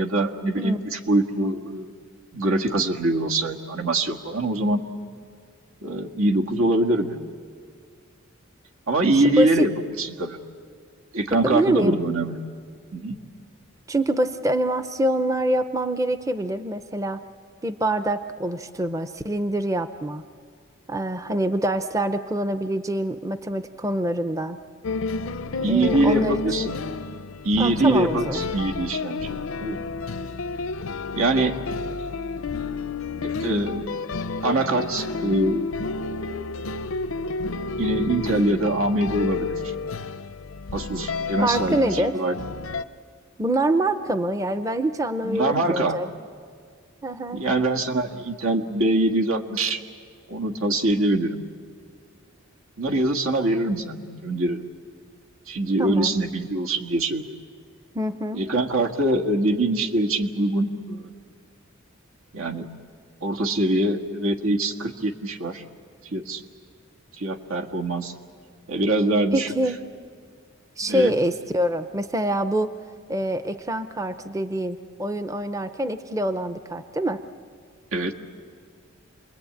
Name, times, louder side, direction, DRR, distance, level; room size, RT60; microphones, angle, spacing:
voice 1, 0.0-1.9 2.3-4.8 5.8-7.2 8.9-10.4 11.1-12.4 12.9-13.2 25.6-26.8 27.4-29.8 31.1-31.6 33.2-33.9 34.4-35.7 37.8-39.7 40.7-42.4 45.2-46.0 47.3-49.8 50.3-51.4 52.8-54.6 55.5-57.4 58.3-61.1 62.3-62.7 63.2-65.6 66.0-66.4 67.2-68.1 68.7-69.5 70.9-71.1 77.9-78.1, right 2 dB, 85° right, 2 dB, 1.8 m, -23 dB
voice 2, 9.1-9.7 11.4-12.0 13.9-17.2 17.6-20.2 20.9-24.6 25.7-26.7 27.6-28.4 41.4-42.1 43.4-46.1 47.0-47.4 55.8-56.2 57.9-58.4 69.3-69.8 70.8-72.7 73.1-77.2, right 1 dB, 15° right, 10 dB, 0.6 m, -25 dB
sound 1, 24.8-42.8, left 3 dB, 75° left, 0.6 m, -30 dB
28.5 x 21.5 x 8.7 m, 2.1 s
head